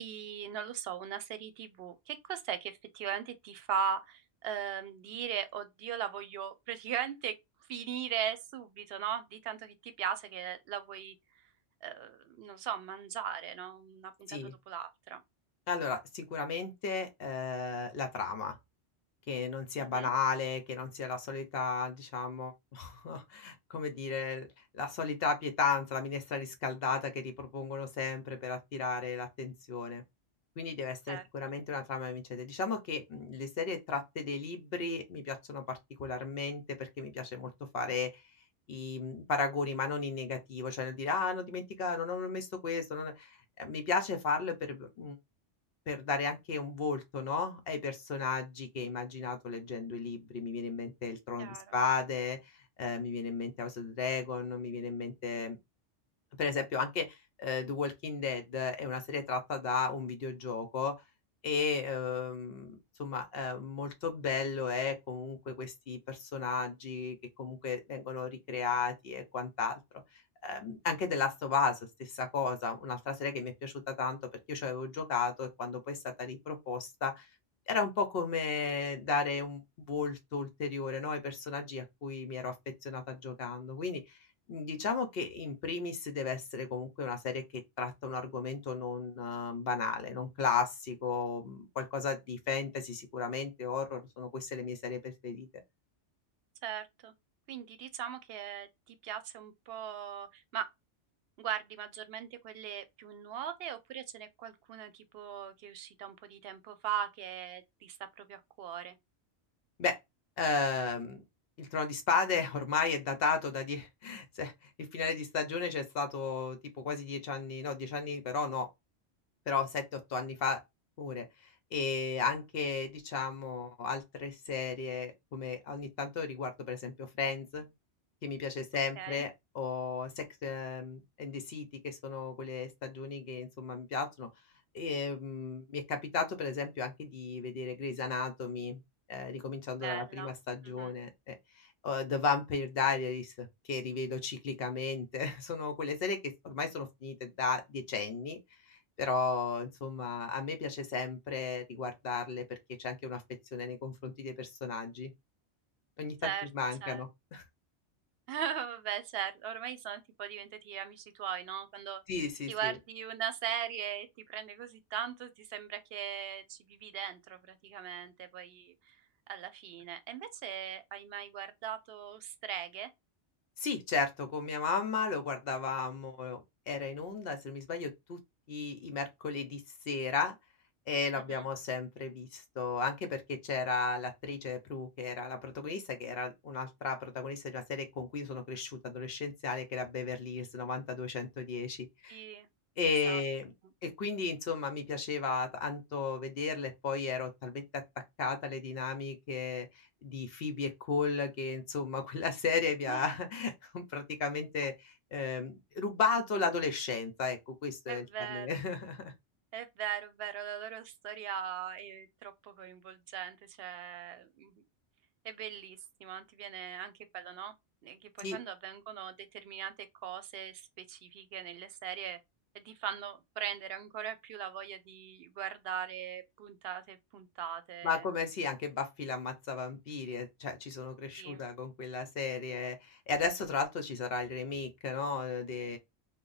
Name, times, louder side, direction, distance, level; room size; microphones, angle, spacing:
voice 1, 0.0-7.4 7.7-11.2 11.8-15.2 19.8-20.1 31.1-31.5 51.4-51.8 96.6-97.1 97.5-100.7 101.4-109.0 129.0-129.2 139.8-140.3 140.6-140.9 156.2-156.5 156.8-157.0 158.3-162.0 162.5-168.9 169.3-172.9 181.1-181.5 192.1-192.5 193.1-193.2 202.9-203.0 204.6-204.7 207.9-208.6 209.5-214.6 215.2-217.5 217.8-219.7 220.0-222.2 222.5-228.0 231.2-231.4, right 9 dB, 65° right, 0.7 m, -39 dB
voice 2, 15.7-18.6 19.3-24.5 24.7-30.0 30.6-38.2 38.7-43.3 43.6-45.2 45.9-52.4 52.8-55.6 56.4-61.0 61.4-69.8 70.4-74.2 74.5-77.3 77.7-82.6 82.8-84.2 84.5-95.5 109.8-110.0 110.4-111.2 111.6-118.7 119.5-120.6 121.0-121.3 121.7-127.6 128.2-134.3 134.7-138.8 139.1-148.4 148.7-153.2 153.5-155.1 156.0-157.4 162.1-162.7 173.6-178.2 178.5-180.3 180.9-192.2 192.8-193.5 193.8-197.8 198.2-209.1 218.2-218.4 227.8-235.8, left 5 dB, 65° left, 0.9 m, -35 dB
2.8 x 2.1 x 3.8 m
omnidirectional pair, 1.2 m